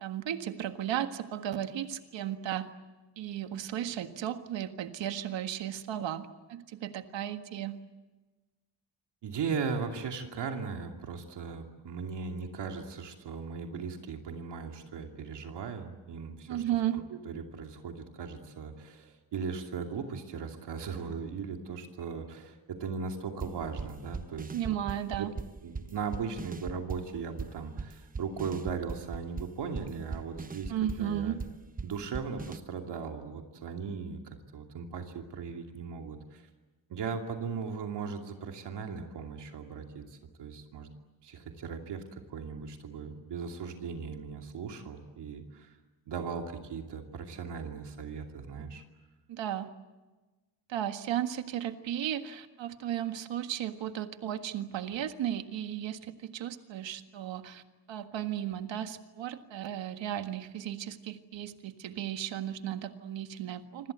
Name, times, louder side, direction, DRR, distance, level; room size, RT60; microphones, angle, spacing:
voice 1, 0.0-2.7 3.2-7.8 16.5-17.0 24.5-25.3 30.7-31.4 49.3-49.7 50.7-57.6 57.9-63.9, right 11 dB, 85° right, 8 dB, 1.7 m, -35 dB
voice 2, 9.2-16.6 16.9-24.8 25.2-25.3 25.6-31.3 31.8-36.5 36.9-40.9 41.2-45.8 46.1-48.8, right 5 dB, 65° right, 3 dB, 2.7 m, -38 dB
sound 1, 23.4-32.6, right 4 dB, 20° right, 0.9 m, -40 dB
26.5 x 26.0 x 8.1 m, 1.2 s
cardioid pair, 150°, 44 cm